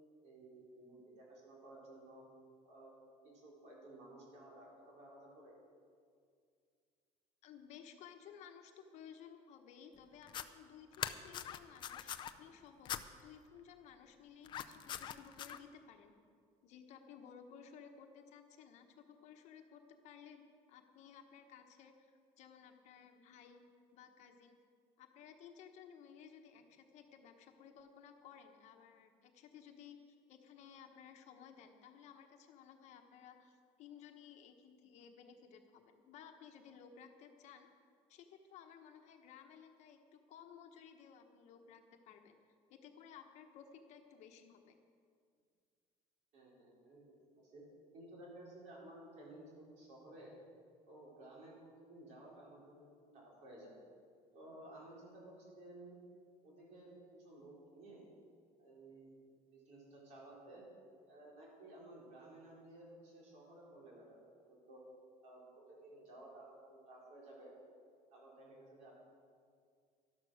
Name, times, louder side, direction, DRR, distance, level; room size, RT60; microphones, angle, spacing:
voice 1, 0.2-2.3 2.6-2.9 3.2-5.6 46.3-47.1 47.4-47.6 47.9-50.3 50.9-52.9 53.1-53.7 54.3-56.0 56.4-58.1 58.6-59.2 59.5-60.6 61.1-64.8 65.2-67.5 68.1-68.9, right 1 dB, 55° right, -4 dB, 4.7 m, -55 dB
voice 2, 7.4-16.1 16.6-20.4 20.7-22.1 22.4-23.6 23.9-24.6 25.0-30.0 30.3-37.7 38.1-42.4 42.7-44.8, left 7 dB, 55° left, 5 dB, 1.2 m, -57 dB
sound 1, 10.2-10.5 10.9-12.3 12.9-13.0 14.4-15.6, left 10 dB, 35° left, 0.5 m, -42 dB
12.5 x 11.5 x 6.5 m, 2.2 s
cardioid pair, 170°, 14 cm